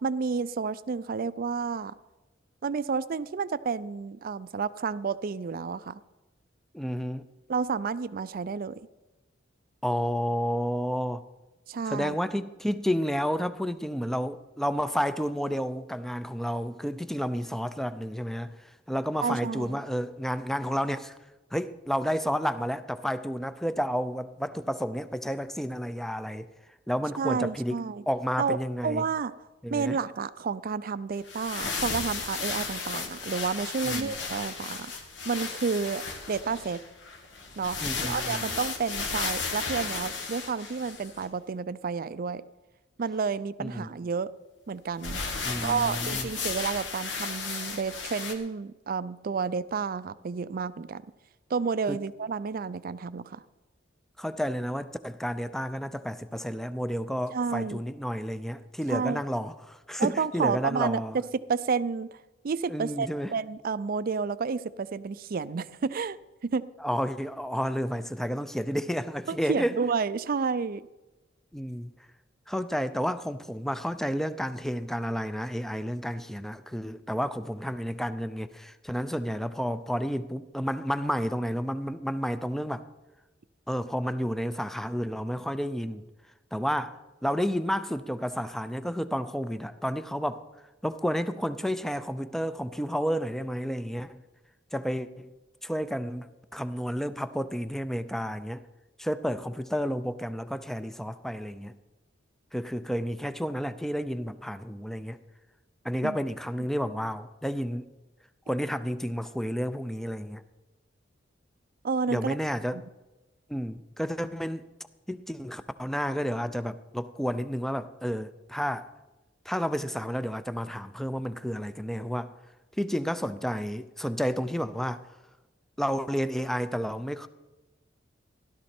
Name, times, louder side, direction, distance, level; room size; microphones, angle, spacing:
voice 1, 0.0-1.9 2.6-6.0 7.5-8.8 11.7-12.1 19.2-19.8 27.2-28.0 28.4-28.6 28.8-29.3 29.7-34.9 35.3-36.8 37.6-42.4 43.0-44.3 44.7-45.2 45.6-51.0 51.5-53.4 57.3-57.8 58.9-59.2 60.0-61.0 61.5-62.1 62.4-66.2 66.4-66.7 69.3-70.8 106.0-106.2 111.8-112.4 112.7-112.8, right 5 dB, 50° right, 0.4 m, -30 dB
voice 2, 6.7-7.2 9.8-11.2 11.9-18.6 18.9-21.2 21.5-26.5 26.9-29.0 29.6-30.0 33.8-34.1 37.8-38.5 43.6-43.9 45.4-46.3 51.9-52.0 54.2-61.2 62.7-63.3 66.8-69.8 71.5-71.9 72.5-82.8 83.7-86.0 86.5-90.4 90.8-94.2 94.7-95.3 95.6-96.3 96.5-98.7 99.0-101.7 102.5-105.2 105.8-107.9 108.5-110.4 112.1-112.8 113.5-114.7 115.1-118.9 119.5-122.3 122.8-125.0 125.8-127.3, equal, ahead, 0.5 m, -31 dB
sound 1, 31.1-41.2 45.0-48.3, left 4 dB, 70° left, 1.8 m, -34 dB
16.0 x 12.0 x 4.4 m
head